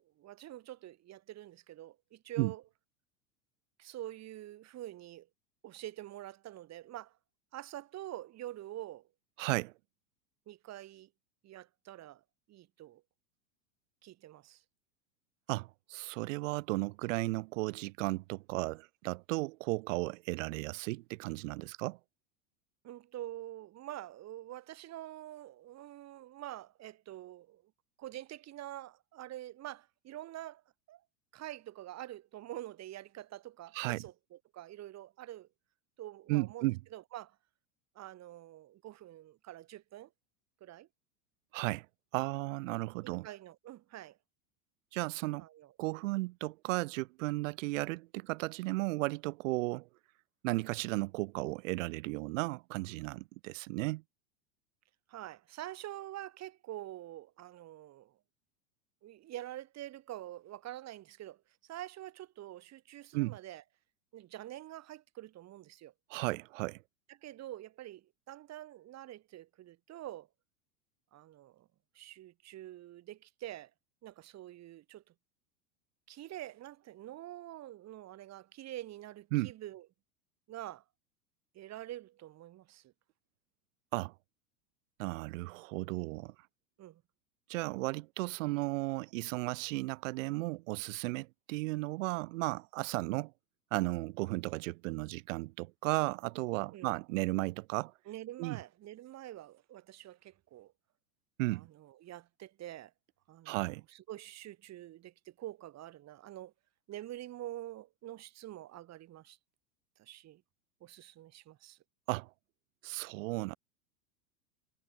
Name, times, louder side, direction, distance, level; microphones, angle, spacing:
voice 1, 0.2-2.6 3.8-5.3 5.6-7.2 7.5-9.1 10.5-11.1 11.4-13.0 14.0-14.6 22.8-27.7 28.0-30.6 30.9-31.0 31.3-35.5 36.0-37.4 37.9-40.1 40.6-40.9 43.0-44.2 45.4-45.7 46.1-46.2 55.1-58.2 59.0-63.6 64.1-65.9 67.1-70.3 71.1-71.7 71.9-73.7 74.0-75.0 76.1-79.9 80.5-80.8 81.5-82.9 86.8-87.0 96.7-96.9 98.1-100.7 101.5-102.9 103.3-106.5 106.9-109.4 110.0-110.4 110.8-111.8, right 14 dB, 40° right, 4.7 m, -46 dB
voice 2, 9.4-9.7 15.5-22.0 33.7-34.0 36.3-36.8 41.5-41.9 42.1-43.3 44.9-45.5 45.8-49.9 50.4-54.0 63.1-63.4 66.1-66.8 79.3-79.5 83.9-84.1 85.0-86.3 87.5-93.3 93.7-97.9 98.4-98.6 101.4-101.7 103.5-103.8 112.1-112.3 112.8-113.6, right 22 dB, 60° right, 3.8 m, -34 dB
hypercardioid pair, 100°, 42 cm